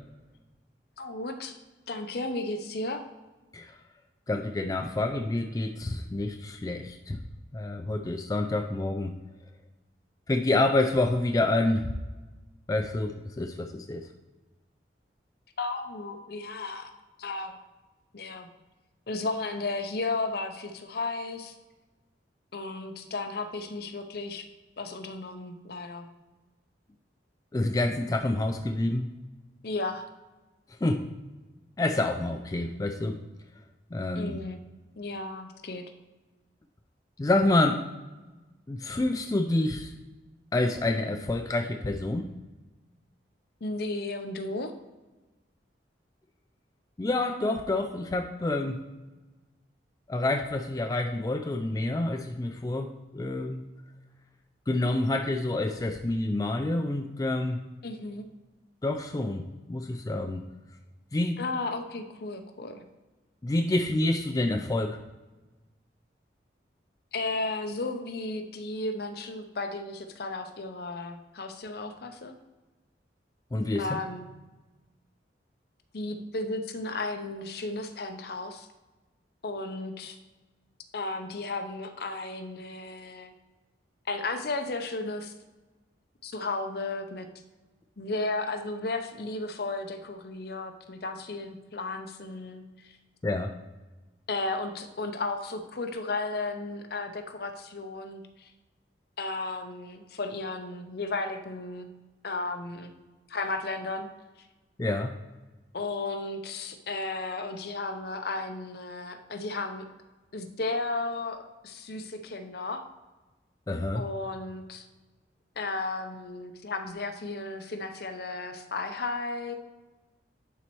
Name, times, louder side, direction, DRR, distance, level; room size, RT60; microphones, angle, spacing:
voice 1, 1.0-1.5 1.9-3.0 15.6-16.9 17.2-17.6 18.1-18.5 19.1-21.5 22.5-24.4 24.8-26.1 29.6-30.1 34.2-34.6 35.0-35.9 43.6-44.7 57.8-58.3 61.4-62.8 67.1-72.3 73.8-74.3 75.9-78.7 79.4-80.2 80.9-83.3 84.1-85.3 86.2-87.3 88.0-93.0 94.3-98.5 99.2-101.9 102.2-102.9 103.3-104.1 105.7-109.8 110.3-112.8 113.9-114.8 115.6-119.5, left 3 dB, 55° left, 7 dB, 0.6 m, -34 dB
voice 2, 4.3-7.2 7.5-9.1 10.3-11.9 12.7-14.1 27.5-29.1 30.8-31.1 31.8-33.2 33.9-34.4 37.2-37.8 38.7-39.9 40.5-42.3 47.0-48.8 50.1-53.6 54.7-57.6 58.8-60.4 61.1-61.4 63.4-65.0 73.5-73.9 93.2-93.5 104.8-105.1 113.7-114.0, left 2 dB, 20° left, 4 dB, 0.3 m, -28 dB
11.0 x 4.2 x 3.1 m, 1.2 s
head